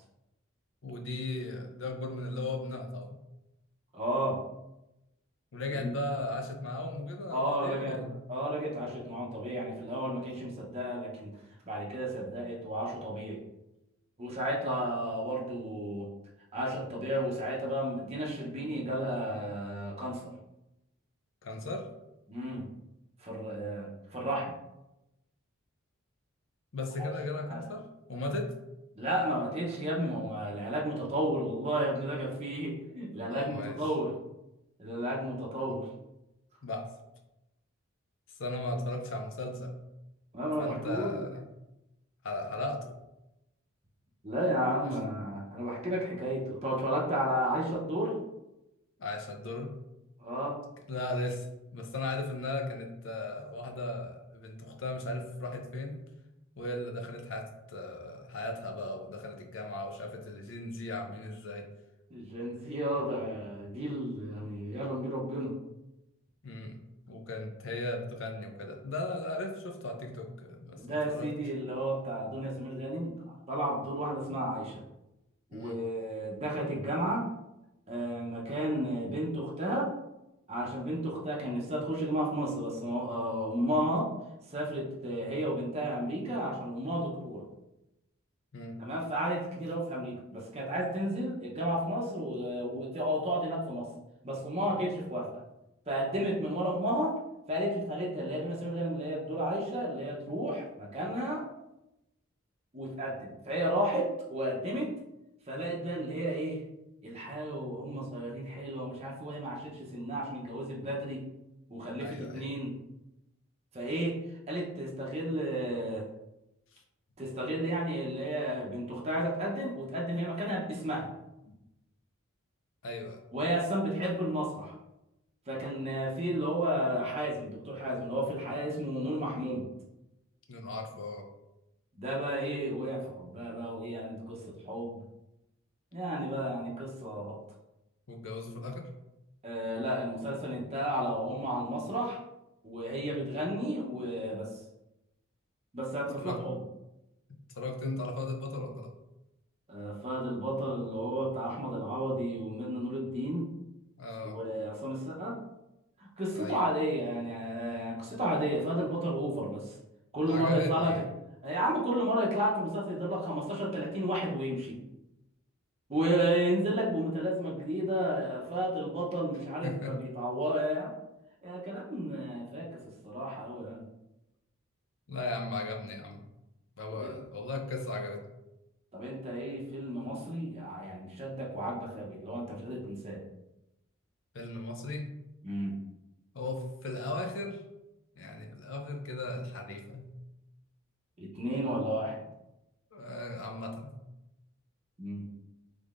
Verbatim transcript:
ودي ده اكبر من اللي هو ابنها طبعا. اه. ورجعت بقى عاشت معاهم وكده اه طبيعي رجعت ولا؟ اه رجعت عاشت معاهم طبيعي، يعني في الاول ما كانتش مصدقه، لكن بعد كده صدقت وعاشوا طبيعي. وساعتها برضو عاشت طبيعي، وساعتها بقى دينا الشربيني جالها كانسر. كانسر. امم في الر- في الرحم. بس كده عاش. جالها كانسر وماتت؟ لا ما ماتتش يا ابني، ما هو العلاج متطور، والله يا ابني ده كان فيه العلاج اه ماشي. متطور. العلاج متطور. بحث. بس انا ما اتفرجتش على المسلسل. انا ما فانت بحكيهولك. حل- حلقته. لا يا عم، ماشي. انا بحكي لك حكايته. طب اتفرجت على عايشة الدور؟ عايش الدور. اه. لا لسه، بس انا عارف انها كانت آه، واحده بنت اختها مش عارف راحت فين، وهي اللي دخلت حياة آه، حياتها بقى، ودخلت الجامعة وشافت الجين زي عاملين ازاي. الجنسية ده جيل يعني يعلم بيه ربنا. امم وكانت هي بتغني وكده. ده لا عارف، شفته على تيك توك بس ده ما يا سيدي اتفرجتش. اللي هو بتاع دنيا سمير غانم، طلع بدور واحدة اسمها عايشة، امم ودخلت الجامعة آه، مكان بنت أختها، عشان بنت أختها كان نفسها تخش جامعة في مصر، بس آه، أمها سافرت آه، هي وبنتها أمريكا عشان أمها دكتورة. امم تمام، فقعدت كتير قوي في أمريكا، بس كانت عايزة تنزل الجامعة في مصر و- وت- وتقعد هناك في مصر، بس أمها ما كانتش موافقة. فقدمت من ورا أمها، فقالت لخالتها اللي هي دنيا سمير غانم اللي هي بدور عايشة، اللي هي تروح مكانها وتقدم. فهي راحت وقدمت، فلقيت بقى اللي هي ايه، الحياة وهم صغيرين حلوة ومش عارف إيه، وهي ما عاشتش سنها عشان اتجوزت بدري وخلفت ايوه ايوه. اتنين. فايه، قالت تستغل تستغل يعني اللي هي بنت اختها عايزة تقدم، وتقدم هي مكانها باسمها. ايوه. وهي اصلا بتحب المسرح. فكان في اللي هو حازم، دكتور حازم اللي هو في الحياة اسمه نور محمود. انا عارفه اه. ده بقى ايه، وقع في حبها بقى، وايه يعني دي قصة حب، يعني بقى يعني قصة. واتجوزوا في الاخر. آه لا، المسلسل انتهى على هم على المسرح وهي بتغني وبس. بس هي قصة اتفرجت حب. اتفرجت انت على فهد البطل ولا لا؟ آه فهد البطل اللي هو بتاع احمد العوضي ومنى نور الدين اه. وعصام السقا. قصته ايوه. عادية يعني، آه يعني قصته عادية. فهد البطل اوفر، بس كل مرة يطلع عجبتني لك، يعني. يا عم كل مرة يطلع لك في المسلسل يضرب لك خمستاشر تلاتين واحد ويمشي، وينزل لك بمتلازمة جديدة فهد البطل مش عارف بيتعور يا يا كلام فاكس الصراحة أوي يعني. لا يا عم عجبني يا عم. هو طب إيه؟ والله القصة عجبتني. طب انت ايه فيلم مصري يعني شدك وعاجبك قوي اللي هو انت مش قادر تنساه؟ فيلم مصري. امم هو في الاواخر، يعني في الاواخر كده الحريفة. اتنين ولا واحد؟ آه، عامة. امم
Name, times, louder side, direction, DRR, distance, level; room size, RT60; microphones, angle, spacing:
voice 1, 0.8-3.2 5.5-8.2 21.4-21.9 26.7-27.8 28.1-28.5 33.3-33.8 35.6-35.8 36.6-36.9 38.4-39.8 40.6-41.5 42.2-43.0 44.8-44.9 49.0-49.7 50.9-51.5 51.7-56.0 56.6-61.7 66.4-66.8 67.1-71.3 74.3-74.4 75.5-75.8 88.5-88.8 112.0-112.5 122.8-123.2 130.5-131.3 138.1-138.9 146.2-146.4 147.3-148.9 154.0-154.4 156.3-156.6 160.3-161.0 169.6-170.0 175.1-176.2 176.8-178.2 184.3-185.1 186.3-187.6 188.2-190.1 192.9-194.0, left 2 dB, 65° left, 3 dB, 0.5 m, -37 dB
voice 2, 3.9-4.4 5.8-5.9 7.3-8.0 8.3-11.3 11.6-13.4 14.2-16.1 16.5-20.3 22.3-22.7 23.2-24.6 27.0-27.1 27.5-27.6 29.0-34.1 34.8-35.8 40.3-41.3 44.2-48.2 50.2-50.6 62.1-65.5 70.8-74.8 75.5-77.3 77.9-79.9 80.5-84.1 84.5-87.4 88.8-93.9 94.2-95.4 95.9-97.1 97.5-101.5 102.7-104.9 105.5-106.6 107.0-111.2 111.7-112.7 113.7-114.2 114.5-116.0 117.2-121.1 123.3-124.7 125.5-129.6 132.0-134.4 134.6-135.0 135.9-137.4 139.4-142.2 142.6-144.5 145.7-146.6 149.7-153.5 154.2-155.4 156.0-159.8 160.1-161.0 161.4-164.8 165.9-170.9 171.4-173.9 176.9-177.2 178.9-183.2 185.4-185.7 191.2-192.2 195.0-195.2, right 1 dB, 30° right, -4 dB, 0.7 m, -33 dB
3.6 x 3.2 x 2.4 m, 0.90 s
head